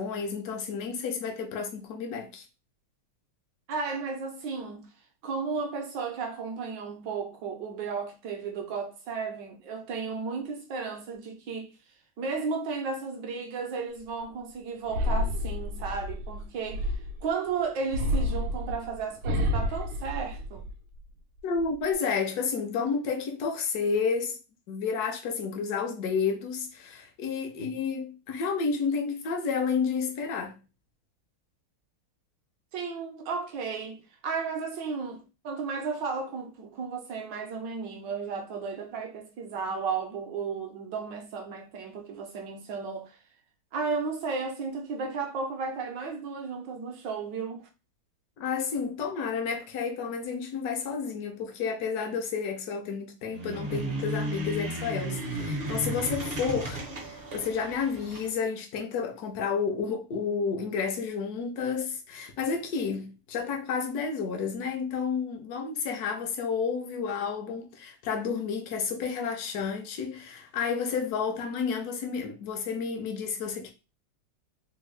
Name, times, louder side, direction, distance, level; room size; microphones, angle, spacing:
voice 1, 0.0-2.4 21.4-24.4 24.7-30.6 48.4-56.8 57.1-73.7, left 5 dB, 70° left, 0.9 m, -31 dB
voice 2, 3.7-4.9 5.2-11.7 12.2-20.6 32.7-43.2 43.7-47.7, right 5 dB, 70° right, 1.2 m, -34 dB
sound 1, 14.9-17.3 17.9-21.0 21.4-21.9, left 1 dB, 85° right, 1.5 m, -30 dB
sound 2, 53.3-58.3, right 1 dB, 50° right, 0.7 m, -34 dB
3.6 x 2.3 x 3.2 m
omnidirectional pair, 2.3 m